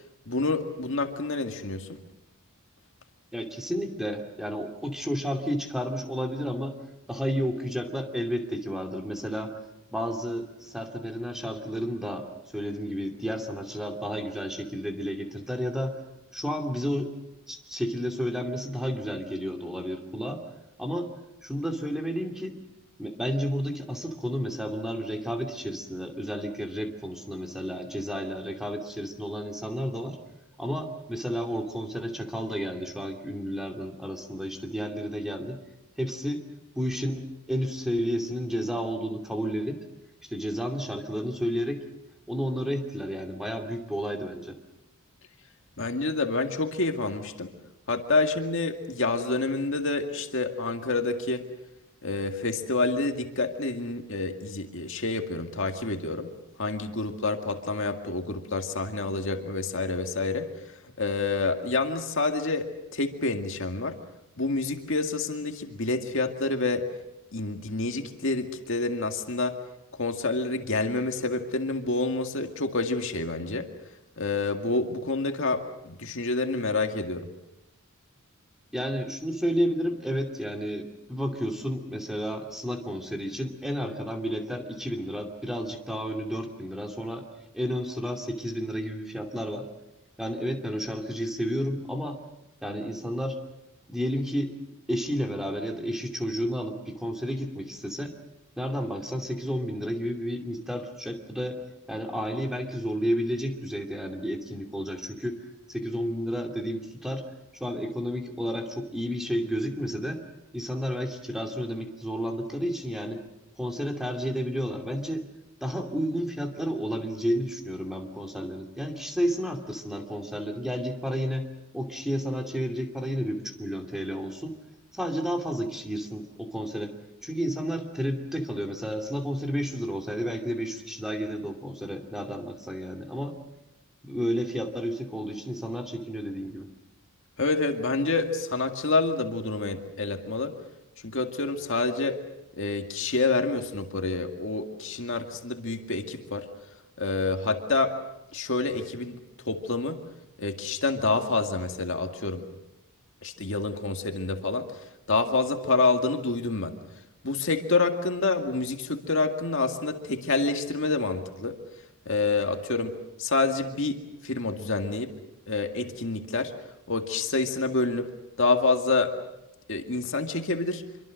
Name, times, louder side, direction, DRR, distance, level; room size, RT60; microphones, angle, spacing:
voice 1, 0.3-2.0 45.8-47.5 47.9-51.5 52.0-56.3 56.6-60.5 61.0-64.0 64.4-66.9 67.3-69.6 70.0-73.7 74.2-77.3 137.4-140.5 141.0-142.2 142.6-146.5 147.0-148.0 148.3-149.2 149.4-150.0 150.4-152.4 153.2-154.7 155.1-156.7 157.2-161.6 162.1-165.1 165.5-166.5 166.9-168.1 168.4-169.1 169.7-170.8, left 3 dB, 65° left, 5 dB, 2.1 m, -27 dB
voice 2, 3.3-6.8 7.1-9.5 9.9-12.3 12.5-16.0 16.3-17.1 17.5-20.4 20.8-21.1 21.4-22.6 23.0-30.2 30.6-35.6 36.0-36.4 36.8-39.8 40.2-41.8 42.3-44.6 78.7-87.2 87.5-89.7 90.2-92.2 92.6-93.4 93.9-94.5 94.9-98.1 98.6-101.6 101.9-105.4 105.7-107.3 107.5-110.2 110.5-113.2 113.6-115.2 115.6-121.5 121.7-124.6 124.9-126.9 127.2-133.4 134.0-136.7, equal, ahead, 3 dB, 2.7 m, -31 dB
26.0 x 24.5 x 6.5 m, 0.94 s
head